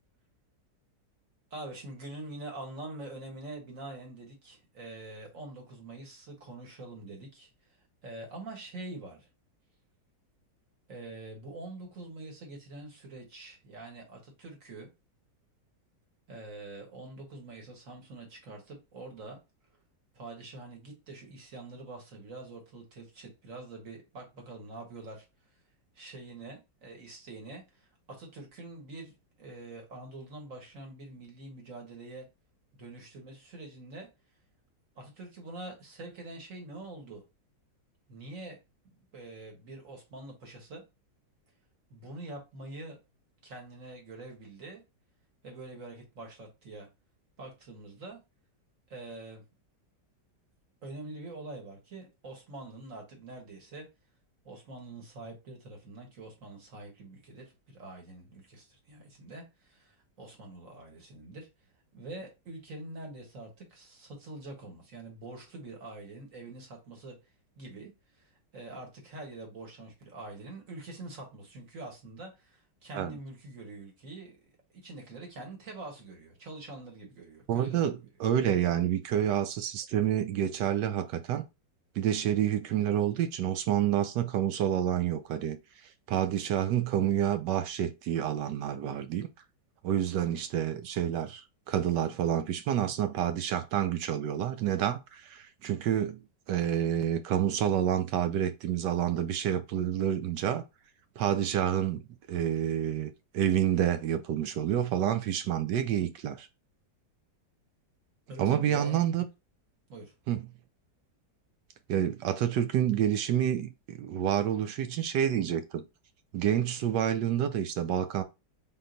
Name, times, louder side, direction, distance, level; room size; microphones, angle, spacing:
voice 1, 1.5-9.3 10.9-14.9 16.3-19.4 20.1-25.3 26.0-32.3 32.7-34.1 35.0-37.3 38.1-38.6 38.8-40.8 41.9-43.0 43.4-44.8 45.4-46.9 47.4-48.2 48.9-49.4 50.8-53.9 54.5-61.5 61.9-67.2 67.6-74.4 74.7-77.9 108.3-109.0 109.9-110.2, right 2 dB, 45° right, 1.9 m, -45 dB
voice 2, 77.5-81.4 81.9-85.6 86.1-89.3 89.8-100.6 101.2-102.0 102.3-106.5 108.4-109.2 110.3-110.5 111.9-115.8 116.3-118.2, right 10 dB, 75° right, 1.2 m, -28 dB
3.8 x 3.5 x 3.9 m
omnidirectional pair, 1.9 m